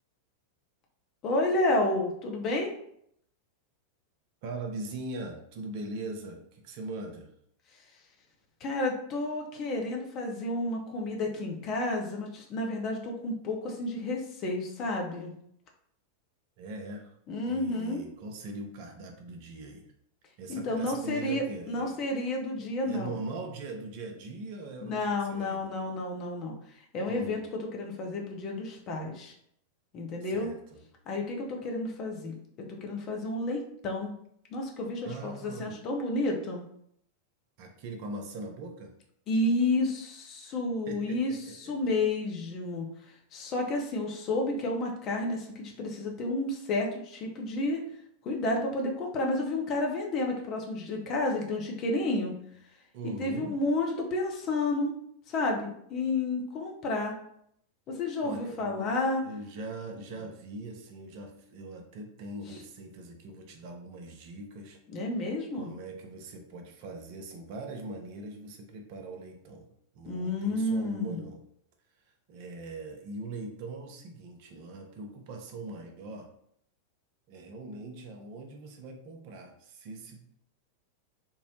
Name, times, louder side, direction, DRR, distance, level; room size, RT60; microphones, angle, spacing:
voice 1, 1.2-2.7 8.6-15.3 17.3-18.0 20.5-23.1 24.8-26.5 26.9-27.4 27.7-29.3 29.9-30.5 31.1-32.4 32.8-34.1 34.5-36.6 39.3-41.3 41.6-42.9 43.3-47.8 48.2-52.3 53.0-54.9 55.3-57.2 57.9-59.2 64.9-65.7 70.1-71.2, left 2 dB, 35° left, 0 dB, 0.6 m, -31 dB
voice 2, 4.4-7.3 16.6-17.1 17.4-19.9 20.4-22.0 22.6-25.7 27.1-27.4 30.2-30.8 35.0-35.8 37.6-38.9 40.4-40.5 40.9-41.9 52.9-53.6 58.2-64.8 65.2-69.7 69.9-71.4 71.9-76.3 77.3-80.3, right 2 dB, 45° right, 4 dB, 0.5 m, -41 dB
3.6 x 2.0 x 2.8 m, 0.70 s
figure-of-eight pair, 90°, 0 cm